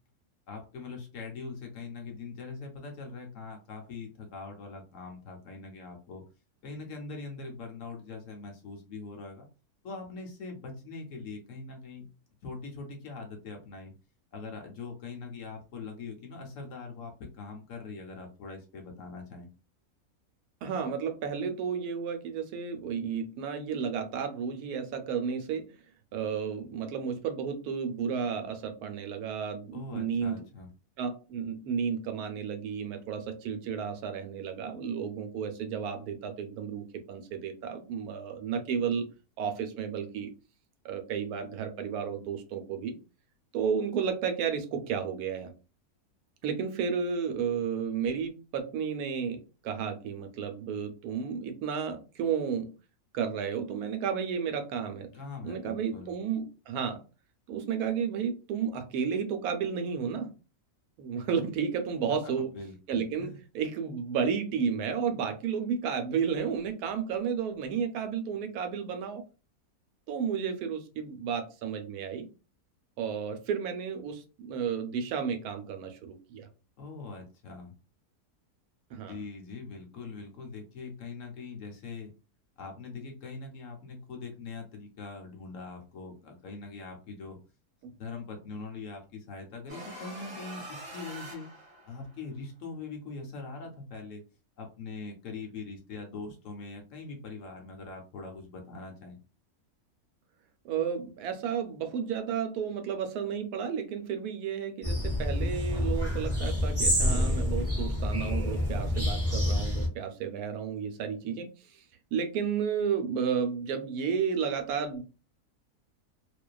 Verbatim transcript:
आपके मतलब शेड्यूल से कहीं न कहीं दिनचर्या से पता चल रहा है का काफ़ी थकावट वाला काम था, कहीं न कहीं आपको कहीं न कहीं अंदर ही अंदर बर्नआउट जैसा महसूस भी हो रहा होगा। तो आपने इससे बचने के लिए कहीं न कहीं छोटी-छोटी क्या आदतें अपनाई? अगर अ, जो कहीं न कहीं आपको लगी हो कि ना असरदार वो आप पे काम कर रही है, अगर आप थोड़ा इस पे बताना चाहें? हाँ, मतलब पहले तो ये हुआ कि जैसे वही इतना ये लगातार रोज़ ही ऐसा करने से अ, मतलब मुझ पर बहुत बुरा असर पड़ने लगा। ओह! अच्छा, नींद अच्छा। अ, न नींद कम आने लगी, मैं थोड़ा-सा चिड़चिड़ा-सा रहने लगा। लोगों को ऐसे जवाब देता तो एकदम रूखेपन से देता। म न केवल ऑफ़िस में बल्कि अ, कई बार घर परिवार और दोस्तों को भी। तो उनको लगता है कि यार इसको क्या हो गया है? लेकिन फिर अ, मेरी पत्नी ने कहा कि मतलब तुम इतना क्यों कर रहे हो? तो मैंने कहा भई ये मेरा काम है। काम है, उन्होंने कहा भई बिल्कुल। तुम हाँ, तो उसने कहा कि भई तुम अकेले ही तो काबिल नहीं हो ना। मतलब ठीक है तुम बॉस हो, बिल्कुल। लेकिन एक बड़ी टीम है और बाकी लोग भी काबिल हैं, उन्हें काम करने दो, नहीं है काबिल तो उन्हें काबिल बनाओ। तो मुझे फिर उसकी बात समझ में आई और फिर मैंने उस अ, दिशा में काम करना शुरू किया। ओह! अच्छा। हाँ। जी, जी। बिल्कुल, बिल्कुल। देखिए, कहीं न कहीं जैसे आपने देखिए कहीं न कहीं आपने खुद एक नया तरीका ढूँढा आपको क कहीं न कहीं आपकी जो धर्मपत्नी उन्होंने भी आपकी सहायता करी। तो कहीं न कहीं इसकी वज़ह से आपके रिश्तों में भी कोई असर आ रहा था पहले? अपने करीबी रिश्ते या दोस्तों में या कहीं भी परिवार में अगर आप थोड़ा कुछ बताना चाहें? अ, ऐसा बहुत ज़्यादा तो मतलब असर नहीं पड़ा, लेकिन फिर भी ये है कि जैसे पहले लोगों को लगता था कि अच्छा हाँ, मैं बहुत दोस्ताना हूँ, बहुत प्यार से बात कर रहा हूँ, बहुत प्यार से रह रहा हूँ, ये सारी चीज़ें। लेकिन ब जब ये लगातार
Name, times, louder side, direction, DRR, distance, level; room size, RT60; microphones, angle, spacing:
voice 1, 0.5-6.2 6.6-9.5 9.8-12.0 12.4-13.9 14.3-19.5 29.7-30.7 55.1-56.1 62.2-63.4 76.8-77.7 79.1-82.1 82.6-87.4 88.0-91.5 91.8-94.2 94.6-99.2, left 4 dB, 65° left, 2 dB, 0.9 m, -42 dB
voice 2, 20.6-25.7 26.1-30.4 31.0-39.0 39.4-40.3 40.8-42.9 43.5-45.5 46.4-52.7 53.1-55.1 55.4-57.0 57.5-60.3 61.0-62.5 62.9-69.2 70.1-72.2 73.0-76.5 78.9-79.2 87.8-87.9 100.6-111.8 112.1-115.0, right 7 dB, 80° right, 7 dB, 1.1 m, -32 dB
Horror movie strings, 89.7-92.2, right 1 dB, 35° right, 0.9 m, -44 dB
sound 1, 104.8-109.9, left 1 dB, 15° right, 0.5 m, -28 dB
2.5 x 2.2 x 2.2 m, 0.32 s
omnidirectional pair, 1.6 m